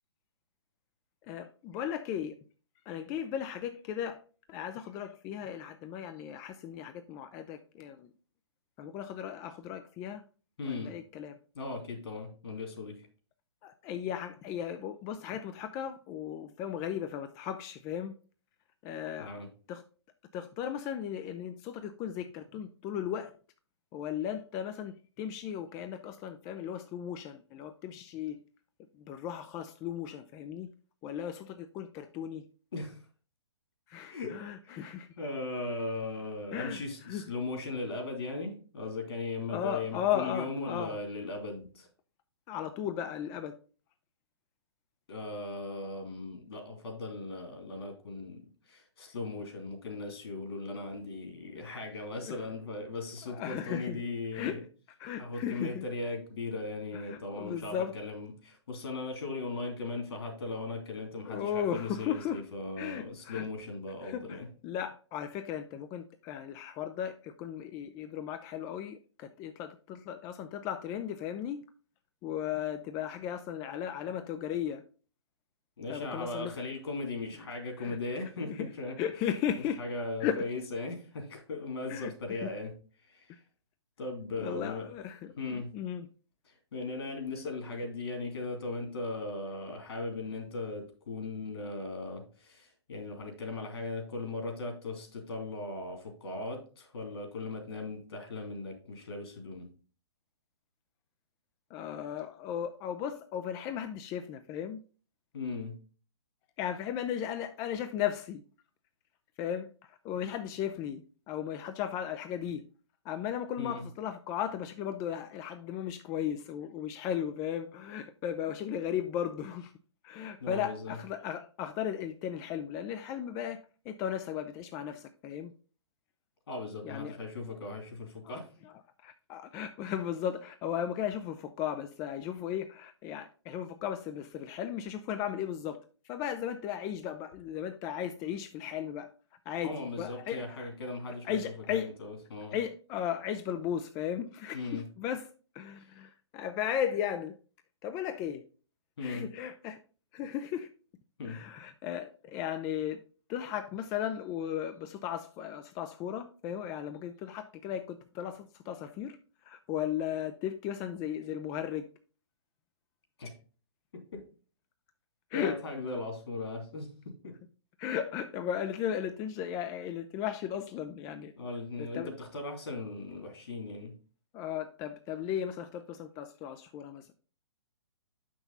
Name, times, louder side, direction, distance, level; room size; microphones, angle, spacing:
voice 1, 1.2-2.4 2.9-4.2 4.5-8.1 8.8-10.2 10.6-11.4 13.6-18.1 18.8-19.3 19.7-19.8 20.3-23.3 23.9-28.4 29.0-30.7 31.0-32.5 33.9-35.1 36.5-37.3 39.5-41.0 42.5-43.6 51.5-51.6 52.1-52.4 53.2-54.0 54.3-54.6 55.0-55.9 56.9-58.0 61.3-62.4 62.8-63.5 64.0-71.6 72.2-74.8 75.9-76.5 77.8-78.0 78.4-78.7 79.0-79.8 80.2-80.5 81.9-82.5 84.4-86.1 101.7-104.8 106.6-108.4 109.4-111.0 111.3-112.6 113.0-119.7 120.0-125.5 126.8-127.2 128.2-128.7 129.0-135.8 136.0-139.1 139.5-140.7 141.2-141.9 142.5-147.4 147.8-148.4 149.0-149.8 150.1-150.7 151.2-153.0 153.3-159.2 159.4-161.9 165.3-165.6 167.8-171.3 171.8-172.1 174.3-177.1, left 9 dB, 20° left, 0.5 m, -36 dB
voice 2, 10.6-10.9 11.5-13.0 19.2-19.5 32.7-33.0 34.1-34.4 34.6-41.9 45.1-48.4 48.7-54.6 55.2-64.5 75.8-79.0 79.8-82.7 83.1-83.3 84.0-84.9 85.4-85.7 86.4-99.7 105.3-105.8 113.6-113.9 120.4-121.0 126.5-128.5 139.6-141.4 141.7-142.6 144.5-144.9 149.0-149.2 151.2-151.4 163.2-163.3 163.9-164.2 165.3-167.3 171.4-173.9, left 3 dB, 65° left, 3.1 m, -38 dB
6.9 x 6.1 x 4.0 m
hypercardioid pair, 130°, 14 cm